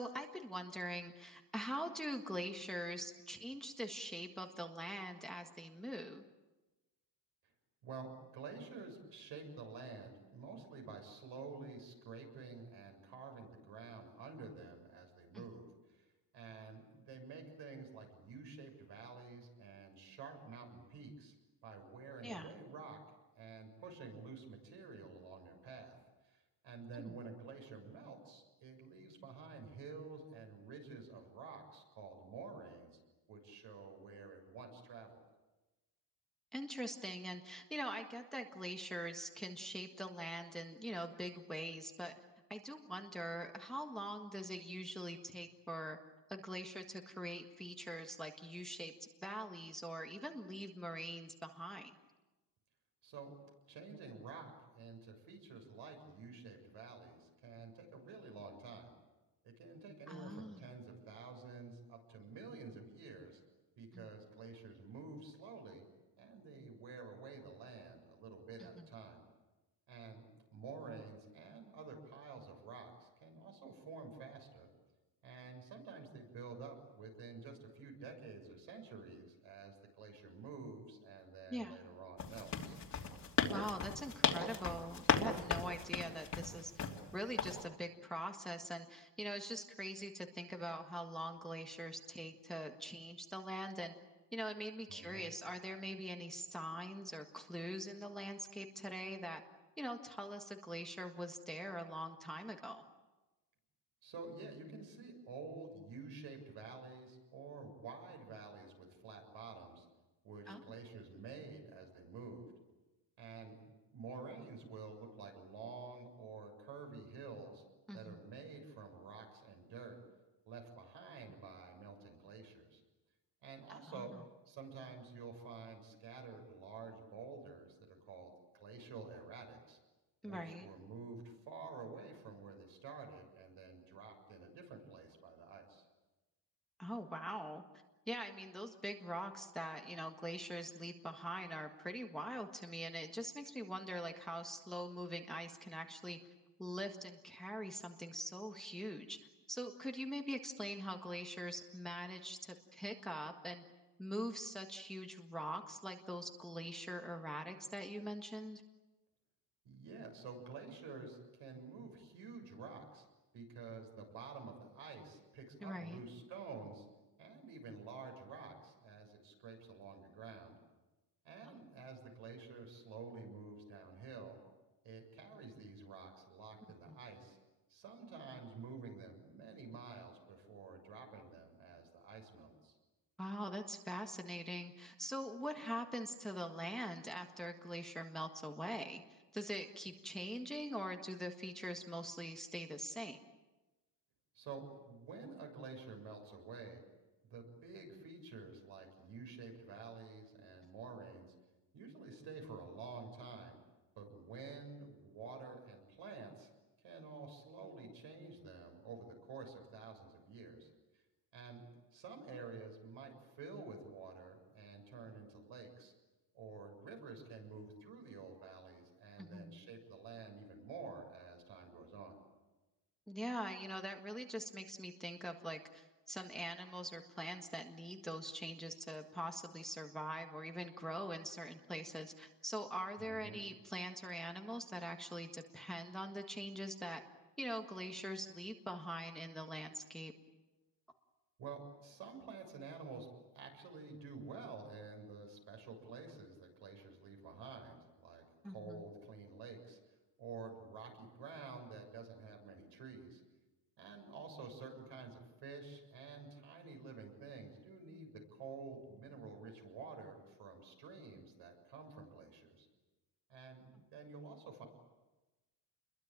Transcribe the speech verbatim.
Well, I've been wondering, how do glaciers change the shape of the land as they move? Well, glaciers shape the land mostly by slowly scraping and carving the ground under them as they Mhm. move. And they make things like U shaped valleys and sharp mountain peaks by wearing Yeah. away rock and pushing loose material along their path. And then Mm. when a glacier melts, it leaves behind hills and ridges of rocks called moraines, which show where it once traveled. Interesting. And, you know, I get that glaciers can shape the land in, you know, big ways, but I do wonder, how long does it usually take for a glacier to create features like U-shaped valleys or even leave moraines behind? So, changing rock into features like U shaped valleys can take a really long time. It can take anywhere from Ah. tens of thousands up to millions of years because glaciers move slowly and they wear away the land a little bit at a Mhm. time. And moraines and other piles of rocks can also form faster. And sometimes they build up within just a few decades or centuries as the glacier moves and then Yeah. later on melts. Wow, that's incredible. I had no idea that this is really just a big process. And, you know, it's just crazy to think about how long glaciers take to change the land. And, you know, it made me Mhm. curious, are there maybe any signs or clues in the landscape today that, you know, tell us a glacier was there a long time ago? So, yeah, you can see old U shaped valleys or wide valleys with flat bottoms, which Oh. glaciers made as they moved. And moraines will look like long or curvy hills that are Hmm. made from rocks and dirt left behind by melting glaciers. And also, Oh. sometimes you'll find scattered large boulders that are called glacial erratics, which Right. were moved far away from where they started and then dropped in a different place by the ice. Oh, wow. Yeah, I mean, those big rocks that, you know, glaciers leave behind are pretty wild to me. And it just makes me wonder, like, how slow moving ice can actually lift and carry something so huge. So, could you maybe explain how glaciers manage to pick up and move such huge rocks like those glacier erratics that you mentioned? Yeah, so glaciers can move huge rocks because the bottom of the ice picks up Right. loose stones and even large rocks as it scrapes along the ground. And as the glacier slowly moves downhill, it carries these rocks locked in the Mhm. ice, sometimes moving them many miles before dropping them as the ice melts. Wow, that's fascinating. So, what happens to the land after a glacier melts away? Does it keep changing or do the features mostly stay the same? So, when a glacier melts away, the big features like U shaped valleys and moraines usually stay for a long time, but wind, water, and plants can all slowly change them over the course of thousands of years. And some areas might fill with water and turn into lakes, or rivers can move through the old valleys and then Mhm. shape the land even more as time goes on. Yeah, you know, that really just makes me think of like some animals or plants that need those changes to possibly survive or even grow in certain places. So, are there Mhm. any plants or animals that actually depend on the changes that, you know, glaciers leave behind in the landscape? Well, some plants and animals actually do well in the special places that glaciers leave behind, like Mhm. cold, clean lakes or rocky ground that doesn't have many trees. And also, certain kinds of fish and tiny living things do need the cold, mineral rich water from streams that come from glaciers. And then you'll also find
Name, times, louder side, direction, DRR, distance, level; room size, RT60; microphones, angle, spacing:
voice 1, 0.0-6.3 15.3-15.4 22.2-22.5 27.0-27.1 36.5-42.1 42.5-46.0 46.3-51.9 60.1-60.7 63.9-64.1 68.6-68.8 81.5-81.8 83.5-86.8 87.1-93.9 94.3-99.4 99.8-102.8 110.5-110.6 117.9-118.2 123.7-124.0 130.2-130.7 136.8-137.6 138.1-146.2 146.6-149.2 149.5-153.6 154.0-158.6 165.6-166.0 176.9-177.0 183.2-193.2 219.2-219.6 223.1-237.0 237.4-240.1 248.4-248.8, equal, ahead, 4 dB, 1.6 m, -44 dB
voice 2, 7.8-16.1 16.3-21.3 21.6-23.0 23.3-26.0 26.2-33.0 33.3-35.2 53.0-53.3 53.7-58.9 59.4-63.4 63.8-65.9 66.2-69.2 69.9-70.2 70.5-74.7 75.2-82.8 94.9-95.3 104.0-109.9 110.2-112.5 113.2-117.6 117.9-120.0 120.5-122.8 123.4-124.1 124.5-129.8 130.2-135.9 159.6-163.1 163.3-166.9 167.2-170.6 171.2-174.4 174.8-177.4 177.7-182.7 194.3-196.8 197.3-201.3 201.7-203.6 204.0-206.5 206.8-210.7 211.3-211.6 211.9-215.9 216.3-222.2 233.0-233.4 241.4-243.1 243.3-249.8 250.2-253.2 253.8-262.7 263.3-264.6, right 5 dB, 70° right, 3 dB, 7.2 m, -51 dB
sound 1, 82.2-87.0 87.4-87.6, left 6 dB, 40° left, 2.9 m, -36 dB
29.0 x 22.5 x 8.9 m, 1.1 s
cardioid pair, 145°, 44 cm